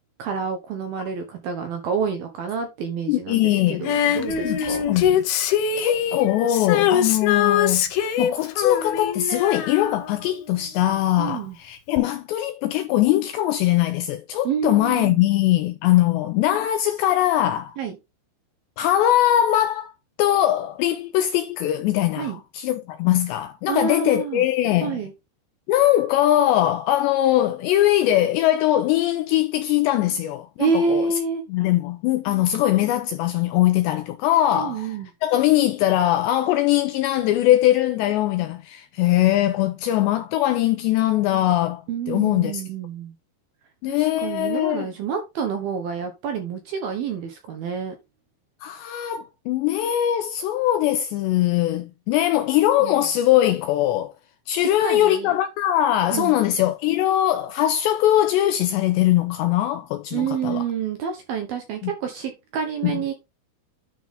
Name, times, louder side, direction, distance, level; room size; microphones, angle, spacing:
voice 1, 0.2-4.9 11.2-11.6 14.4-15.2 17.8-18.0 22.2-22.4 23.7-24.5 24.8-25.1 30.6-31.4 34.5-35.1 41.9-43.1 43.9-48.0 52.8-53.0 54.6-55.4 56.1-56.5 60.1-63.1, right 6 dB, 70° right, 2.4 m, -28 dB
voice 2, 3.1-3.9 4.4-5.2 5.8-7.8 8.2-17.8 18.8-19.9 20.2-25.0 25.7-31.1 31.5-42.6 43.8-44.9 48.6-54.1 54.5-60.6 61.8-61.9 62.8-63.0, left 13 dB, 90° left, 2.5 m, -21 dB
Female singing, 3.8-10.8 12.0-12.1, left 9 dB, 70° left, 2.5 m, -23 dB
10.0 x 5.6 x 3.8 m
omnidirectional pair, 5.8 m